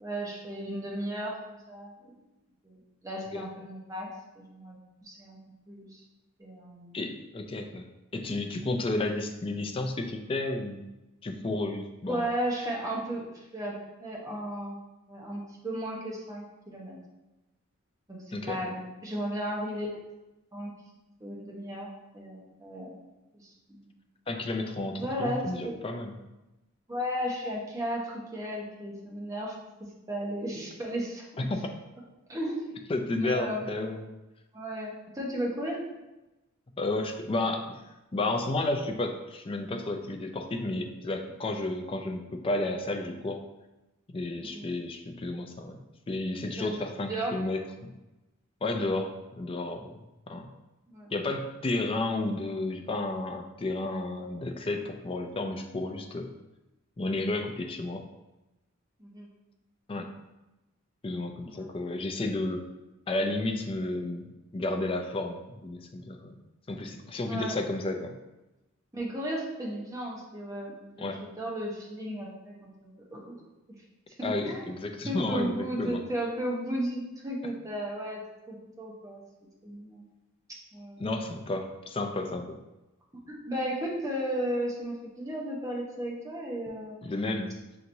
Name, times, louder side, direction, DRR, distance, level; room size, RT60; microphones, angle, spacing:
voice 1, 0.0-2.2 2.6-2.8 3.0-4.1 4.4-4.8 5.0-5.4 5.7-6.0 6.4-7.0 12.1-14.8 15.1-17.0 18.1-19.9 20.5-20.7 21.2-21.9 22.1-23.0 23.4-23.9 25.0-25.7 26.9-29.5 30.1-31.5 32.3-32.8 33.1-33.8 34.5-35.8 44.4-44.7 46.4-46.7 47.0-47.4 50.9-51.1 59.0-59.3 61.4-61.7 67.2-67.6 68.9-73.4 74.2-74.7 75.0-78.2 78.5-79.2 79.6-80.0 80.5-81.0 83.3-87.3, equal, 15° right, -3 dB, 0.8 m, -35 dB
voice 2, 6.9-7.8 8.1-10.8 11.2-12.3 18.3-18.6 24.3-26.2 31.4-31.7 32.9-34.0 36.8-37.8 38.1-43.4 44.1-45.8 46.1-47.9 48.6-49.9 50.3-50.5 51.1-56.3 57.0-58.0 59.9-60.1 61.0-62.6 63.1-64.3 64.5-66.4 66.7-68.1 71.0-71.2 74.2-76.0 81.0-82.6 87.0-87.5, left 2 dB, 25° left, 4 dB, 0.4 m, -32 dB
5.6 x 2.9 x 2.6 m, 1.0 s
head